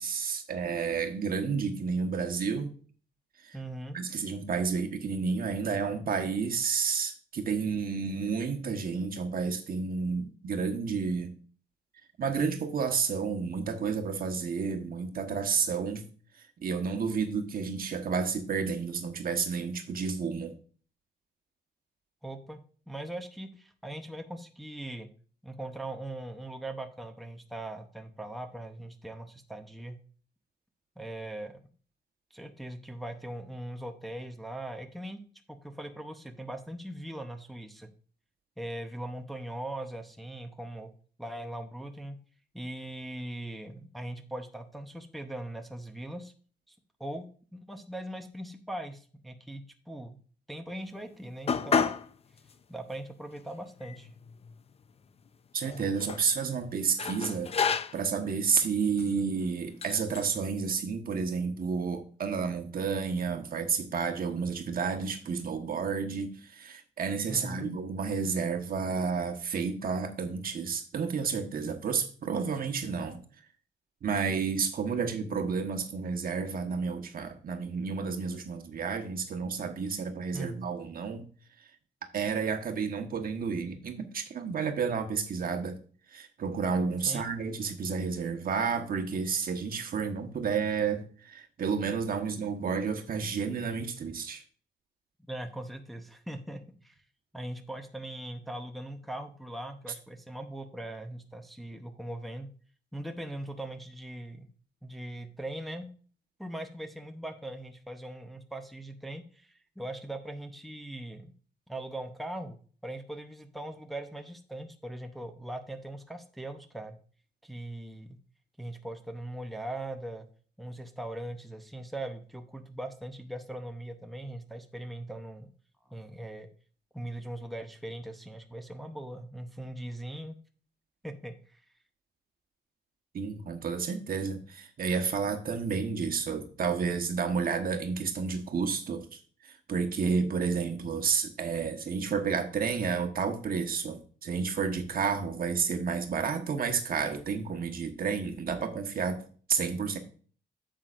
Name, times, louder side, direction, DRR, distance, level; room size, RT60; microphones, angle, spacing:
voice 1, 0.0-2.7 3.4-3.6 3.9-11.3 12.2-16.0 16.6-20.5 55.5-57.5 57.9-73.2 74.0-81.2 82.1-85.8 86.1-94.4 133.1-139.1 139.4-149.2 149.5-150.0, right 5 dB, 50° right, 6 dB, 1.2 m, -31 dB
voice 2, 3.5-4.0 22.2-22.6 22.9-25.1 25.4-30.0 31.0-31.6 32.3-35.2 35.5-37.9 38.6-40.9 41.2-42.2 42.5-46.3 46.7-47.3 47.5-50.2 50.5-51.9 52.7-54.1 67.3-67.7 80.3-80.7 87.1-87.2 95.3-96.9 97.3-102.5 102.9-104.5 104.8-105.9 106.4-111.3 111.7-112.6 112.8-117.0 117.4-118.2 118.6-120.3 120.6-125.5 125.9-126.5 126.9-130.4 131.0-131.6, right 1 dB, ahead, 4 dB, 0.8 m, -40 dB
sound 1, 51.5-52.1 52.5-52.6 53.4-53.5 53.8-54.7 55.6-56.3 57.0-58.1 58.9-59.1 59.8-60.2, left 6 dB, 35° left, 0.5 m, -31 dB
9.5 x 7.6 x 2.5 m, 0.42 s
cardioid pair, 110°, 18 cm